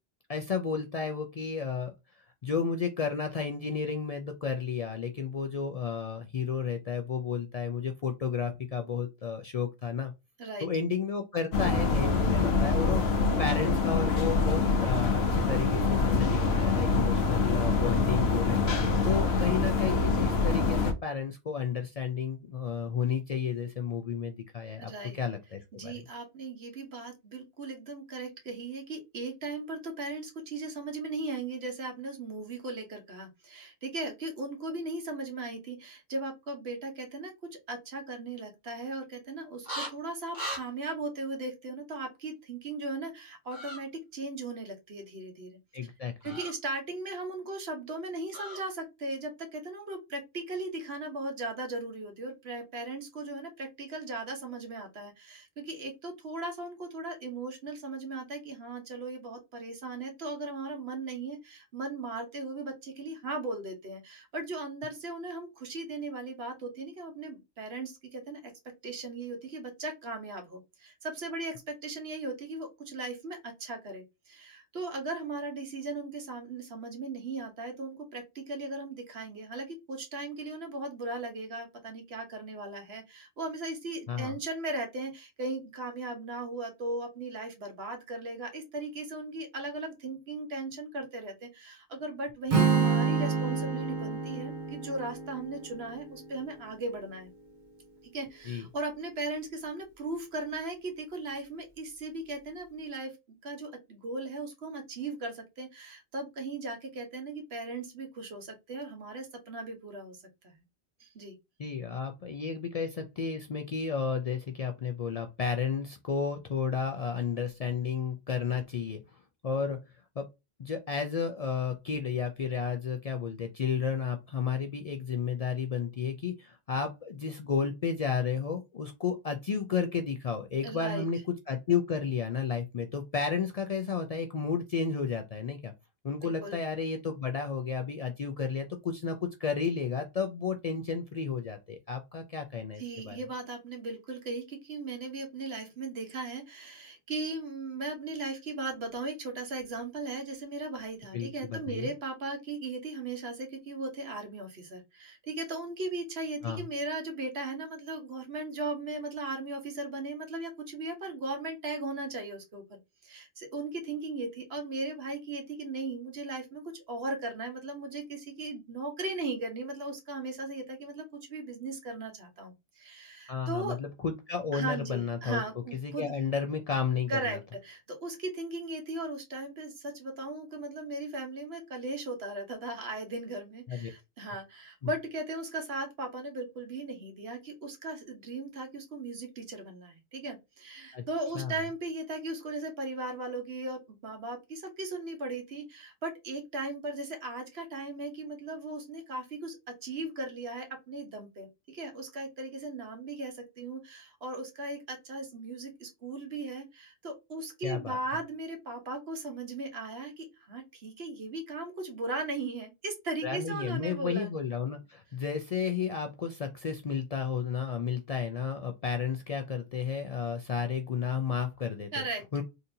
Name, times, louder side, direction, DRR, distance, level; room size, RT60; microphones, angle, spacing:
voice 1, 0.3-1.9 2.4-10.1 10.6-18.6 19.0-25.9 45.7-46.4 84.1-84.4 98.5-98.7 111.6-119.0 119.4-119.8 120.2-120.3 120.6-131.2 131.5-135.7 136.0-143.2 151.1-151.9 156.4-156.7 173.3-175.4 175.7-177.4 183.7-183.9 190.9-191.1 191.3-191.6 207.6-208.0 213.2-222.0 222.3-222.4, left 6 dB, 55° left, 5 dB, 0.4 m, -32 dB
sound 1, 11.5-20.9, left 4 dB, 80° left, 1.0 m, -25 dB
voice 2, 24.8-25.2 25.7-37.3 37.7-45.6 46.2-68.5 68.8-97.3 98.1-103.1 103.4-110.2 110.4-110.5 111.0-111.4 130.6-131.0 136.2-136.6 142.8-173.8 174.5-176.2 177.1-214.3 221.9-222.2, right 2 dB, 75° right, 4 dB, 1.2 m, -37 dB
sound 2, 39.6-39.9 40.3-40.6 43.5-43.8 46.2-46.5 48.3-48.6, equal, 20° right, 1.4 m, -37 dB
Strum, 92.5-96.7, right 5 dB, 50° right, 1.0 m, -29 dB
3.8 x 2.7 x 2.6 m, 0.23 s
omnidirectional pair, 1.0 m